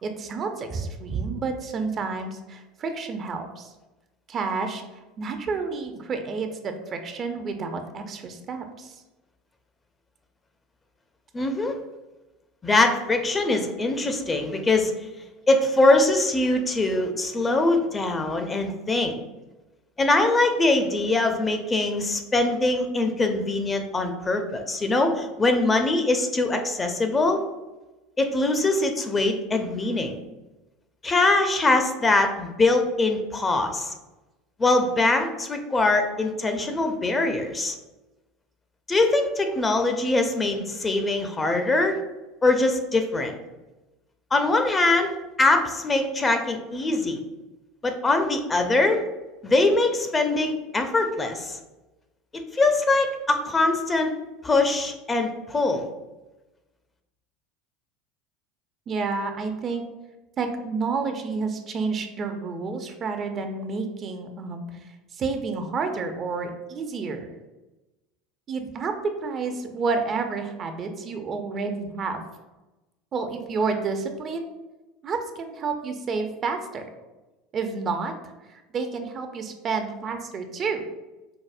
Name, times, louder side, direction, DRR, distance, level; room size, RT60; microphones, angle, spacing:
voice 1, 0.0-3.7 4.3-4.8 5.2-9.0 58.9-59.8 60.4-67.3 68.5-72.2 73.1-74.5 75.0-76.8 77.5-78.1 78.5-80.8, right 4 dB, 40° right, 6 dB, 0.4 m, -30 dB
voice 2, 11.3-11.8 12.6-14.9 15.5-19.1 20.0-27.4 28.2-30.2 31.0-33.9 34.6-37.7 38.9-42.0 42.4-43.3 44.3-47.2 47.8-49.0 49.4-51.6 52.5-54.1 54.4-55.9, left 2 dB, 20° left, 6 dB, 0.4 m, -22 dB
4.7 x 2.0 x 2.4 m, 1.1 s
hypercardioid pair, 90°, 0 cm